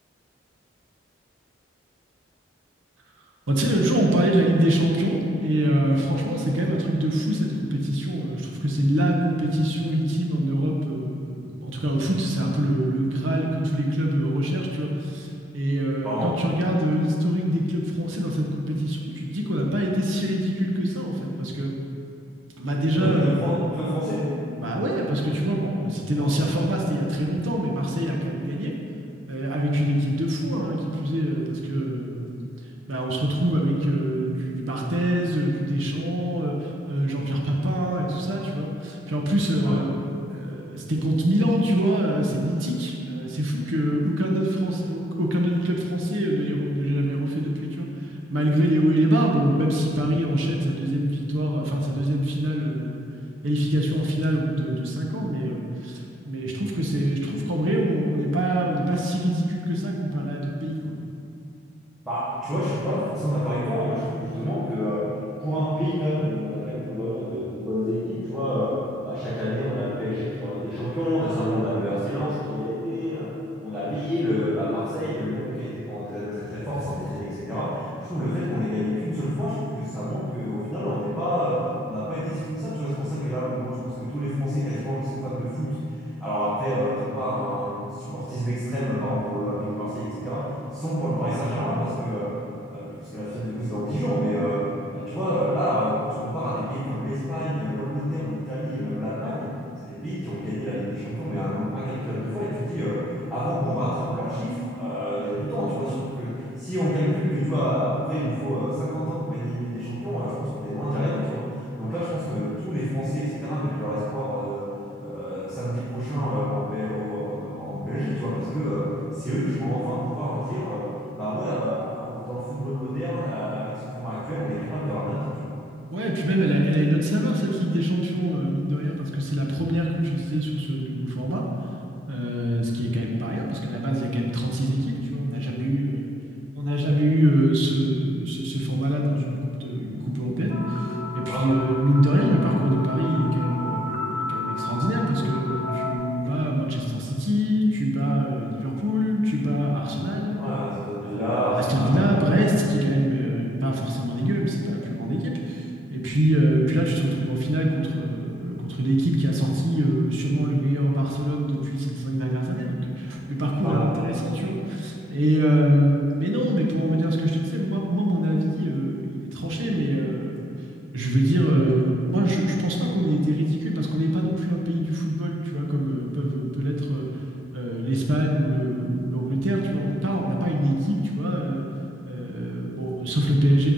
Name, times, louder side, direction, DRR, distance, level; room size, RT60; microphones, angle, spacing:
voice 1, 3.5-15.3 15.5-21.7 22.6-23.3 24.6-28.7 29.3-32.5 32.9-39.9 40.3-53.0 53.4-60.8 125.9-131.4 132.1-136.1 136.5-150.4 151.0-170.5 170.9-177.1 177.5-181.7 182.0-183.7, equal, 85° right, 0 dB, 1.0 m, -24 dB
voice 2, 16.0-16.4 22.9-24.3 26.2-26.3 39.6-39.8 62.0-65.1 65.4-73.3 73.6-85.8 86.2-92.3 92.7-99.5 99.8-114.7 115.0-125.5 141.2-141.5 150.3-152.3 163.6-163.9, equal, ahead, -13 dB, 1.2 m, -28 dB
sound 1, 140.5-146.0, left 2 dB, 50° left, 0.6 m, -31 dB
8.0 x 4.4 x 3.9 m, 2.5 s
head